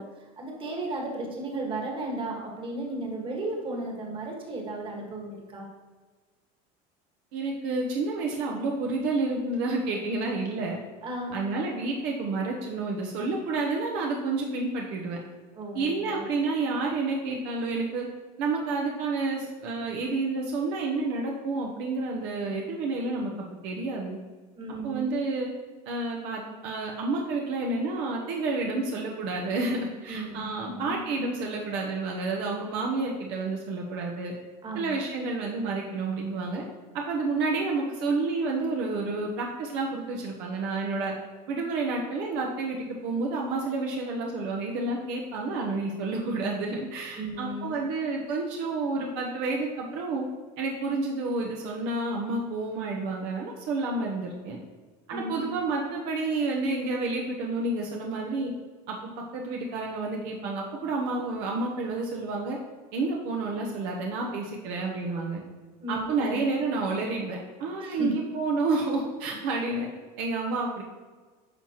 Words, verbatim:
அந்த தேவையில்லாத பிரச்சனைகள் வர வேண்டாம் அப்படின்னு நீங்க அந்த வெளியில போனத மறைச்ச ஏதாவது அனுபவம் இருக்கா? எனக்கு சின்ன வயசுல அவ்ளோ புரிதல் இருந்ததா கேட்டீங்கன்னா இல்ல. ஆ. அதனால வீட்ல இப்ப மறைச்சணும், இத சொல்லக்கூடாதுன்னா நான் அத கொஞ்சம் பின்பற்றிடுவேன். ஓ! இல்ல அப்டின்னா யார் என்ன கேட்டாலும் எனக்கு நமக்கு அதுக்கான ஸ் அ இது இத சொன்னா என்ன நடக்கும் அப்டிங்கிற அந்த எதிர்வினைலாம் நமக்கு அப்ப தெரியாது. அப்போ ம். வந்து அ இப்ப அத் அ அம்மாக்களுக்குலாம் என்னன்னா, அத்தைகளிடம் சொல்லக்கூடாது. ஆ ம். பாட்டியிடம் சொல்லக்கூடாதுன்னுவாங்க. அதாவது அவங்க மாமியார் கிட்ட வந்து சொல்லக்கூடாது. சில ஆமா. விஷயங்கள் வந்து மறைக்கணும் அப்டிங்குவாங்க. அப்ப அது முன்னாடியே நமக்கு சொல்லி வந்து ஒரு ஒரு பிராக்டிஸ்லாம் குடுத்து வச்சிருப்பாங்க. நான் என்னோட விடுமுறை நாட்கள்ல எங்க அத்தை வீட்டுக்கு போம்போது, அம்மா சில விஷயங்கள்லாம் சொல்லுவாங்க. இதெல்லாம் கேட்பாங்க. ஆனா நீ சொல்லக்கூடாது. அப்போ ம். வந்து கொஞ்சம் ஒரு பத்து வயதுக்கு அப்புறம் எனக்கு புரிஞ்சது. ஓ! இது சொன்னா அம்மா கோவமாயிடுவாங்க. அதனால சொல்லாம இருந்திருக்கேன். ஆனா ம். பொதுவா மத்தபடி வந்து எங்கேயாவது வெளிய போயிட்டு வந்தோம் நீங்க சொன்ன மாதிரி, அப்போ பக்கத்து வீட்டுக்காரங்க வந்து கேட்பாங்க. அப்ப கூட அம்மாங்க அம்மாக்கள் வந்து சொல்லுவாங்க, "எங்க போனோம்லாம் சொல்லாத. நான் பேசிக்கிறேன்" அப்படின்னுவாங்க. அப்போ ம். நெறைய நேரம் நான் ஒளறிடுவேன். "ஆ இங்கே போனோம்" அப்படின்னு. எங்க அம்மா அப்படி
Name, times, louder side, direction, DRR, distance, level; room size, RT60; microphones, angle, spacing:
voice 1, 0.0-5.7 11.0-11.4 15.6-16.2 24.6-25.1 30.1-30.9 34.6-35.0 47.2-47.8 55.1-55.5 65.8-66.4 67.8-68.1, right 2 dB, 25° right, 0 dB, 1.6 m, -35 dB
voice 2, 7.3-10.8 11.3-15.2 15.7-18.1 18.4-23.3 23.6-24.2 24.8-25.5 25.9-34.3 34.7-36.6 36.9-41.1 41.5-50.2 50.6-54.6 55.1-58.5 58.9-62.6 62.9-65.4 65.9-69.9 70.2-70.8, right 3 dB, 65° right, -1 dB, 1.0 m, -30 dB
9.7 x 5.6 x 3.0 m, 1.4 s
cardioid pair, 145°, 19 cm